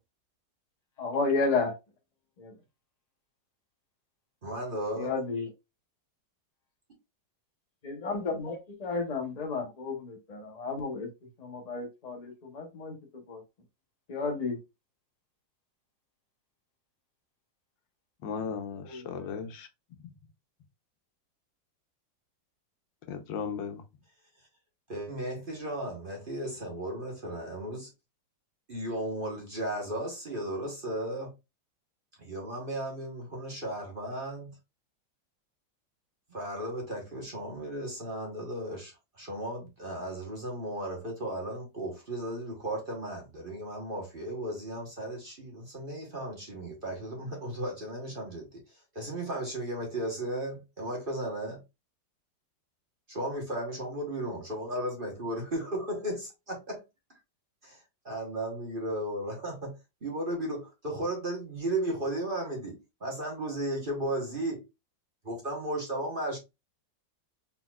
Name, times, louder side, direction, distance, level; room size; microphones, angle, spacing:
voice 1, 1.0-1.7 2.4-2.6 5.0-5.5 7.8-11.1 11.4-13.4 14.1-14.6 18.8-19.3, left 4 dB, 30° left, 0.8 m, -32 dB
voice 2, 4.4-5.1 24.9-27.9 28.7-31.4 32.2-34.6 36.3-51.6 53.1-56.8 57.6-64.7 65.2-66.4, right 1 dB, 30° right, 1.2 m, -35 dB
voice 3, 18.2-19.7 20.0-20.1 23.1-23.8, left 6 dB, 80° left, 1.5 m, -36 dB
4.2 x 4.1 x 2.4 m
omnidirectional pair, 2.0 m